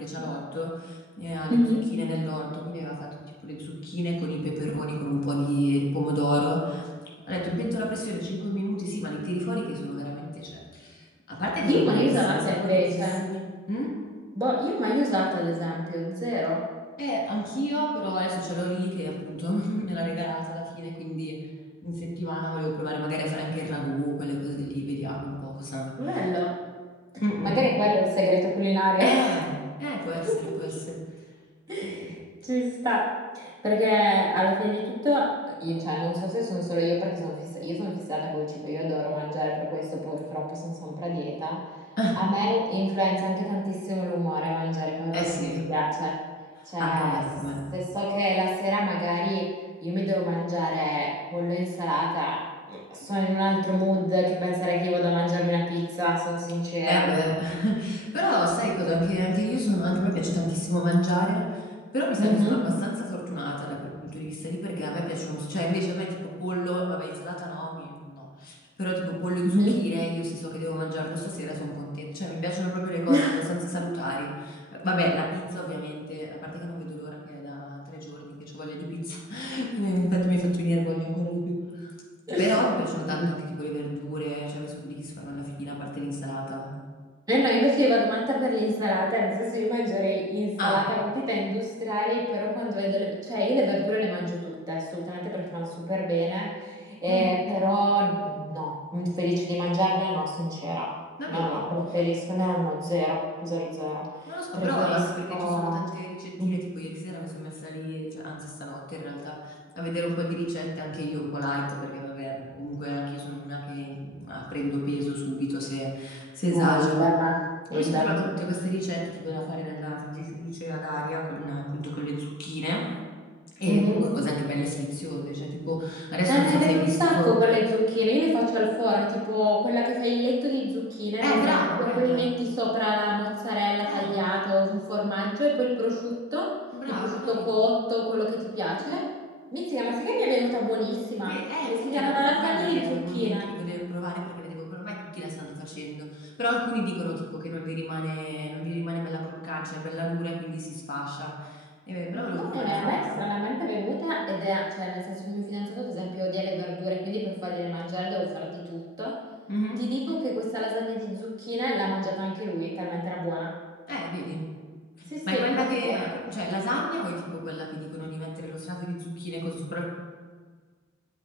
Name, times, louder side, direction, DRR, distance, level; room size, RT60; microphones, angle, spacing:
voice 1, 0.0-1.6 1.9-3.1 3.4-6.9 7.3-13.4 13.7-13.9 17.0-21.4 21.8-26.2 27.2-27.5 29.0-29.5 29.8-31.0 31.8-32.1 42.0-42.2 45.1-45.6 46.8-47.7 56.9-81.9 82.4-86.7 90.6-90.8 97.1-97.4 101.2-101.6 104.3-117.1 117.7-122.9 123.6-127.3 131.2-132.3 133.9-134.1 136.7-137.5 138.8-139.1 141.2-153.2 159.5-159.8 163.9-164.4 165.0-169.8, equal, 50° left, -3 dB, 1.6 m, -30 dB
voice 2, 1.5-1.8 11.7-13.2 14.3-16.6 26.0-26.5 27.4-29.3 30.2-30.9 31.7-32.2 32.4-33.0 33.3-41.6 42.2-46.2 46.7-47.2 47.7-49.5 49.8-52.4 52.7-57.1 62.2-62.6 69.4-69.8 73.1-73.4 82.3-82.4 83.0-83.3 87.3-100.9 101.3-105.0 105.3-105.8 106.4-106.6 116.5-117.3 117.7-118.2 123.7-124.0 126.3-136.5 136.9-139.0 139.5-141.4 141.7-143.5 152.1-159.1 159.8-163.5 165.1-166.1, equal, 20° right, -5 dB, 1.7 m, -26 dB
10.0 x 8.3 x 2.5 m, 1.5 s
head